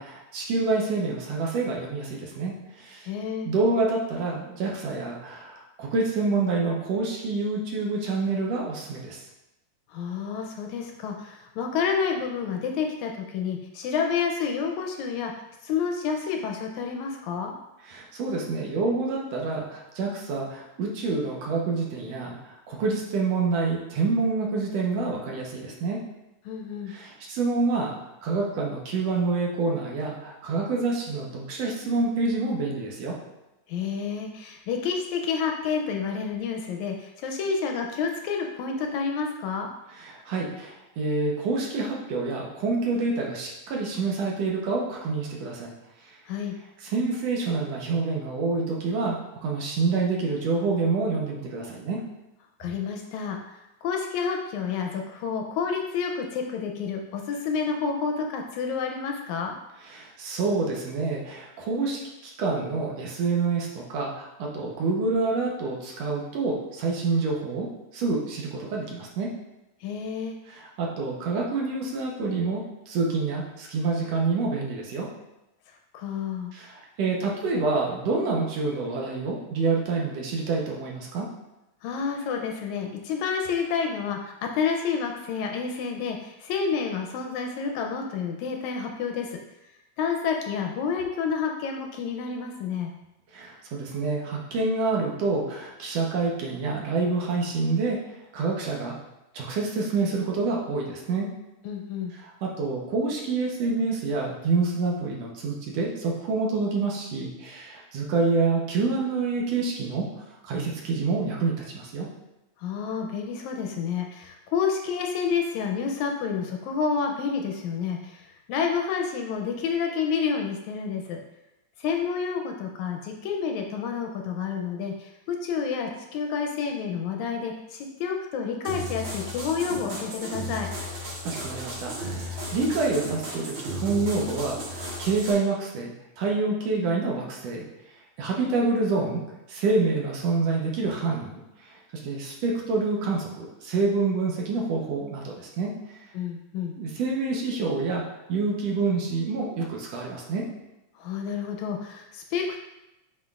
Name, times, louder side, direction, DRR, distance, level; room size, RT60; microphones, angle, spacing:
voice 1, 0.0-3.1 3.5-9.2 17.9-26.0 26.9-28.0 28.2-33.2 40.0-45.7 46.0-46.2 46.8-52.0 59.9-69.3 70.5-75.1 76.5-81.3 93.3-98.0 98.3-98.9 99.3-101.3 102.1-110.1 110.4-112.1 131.2-137.7 138.2-139.2 139.5-141.4 141.6-146.0 146.8-150.4, right 3 dB, 65° right, -2 dB, 1.8 m, -27 dB
voice 2, 3.1-3.5 9.9-15.3 15.6-17.5 26.5-26.9 33.7-39.7 46.3-46.5 52.6-53.4 53.8-59.5 69.8-70.4 75.9-76.5 81.8-89.4 90.0-92.9 101.6-102.1 112.6-121.2 121.8-130.7 146.1-146.7 151.0-152.6, left 6 dB, 80° left, 3 dB, 1.8 m, -29 dB
sound 1, 128.6-135.3, equal, 50° right, 1.8 m, -35 dB
8.0 x 5.0 x 2.4 m, 0.94 s
omnidirectional pair, 3.6 m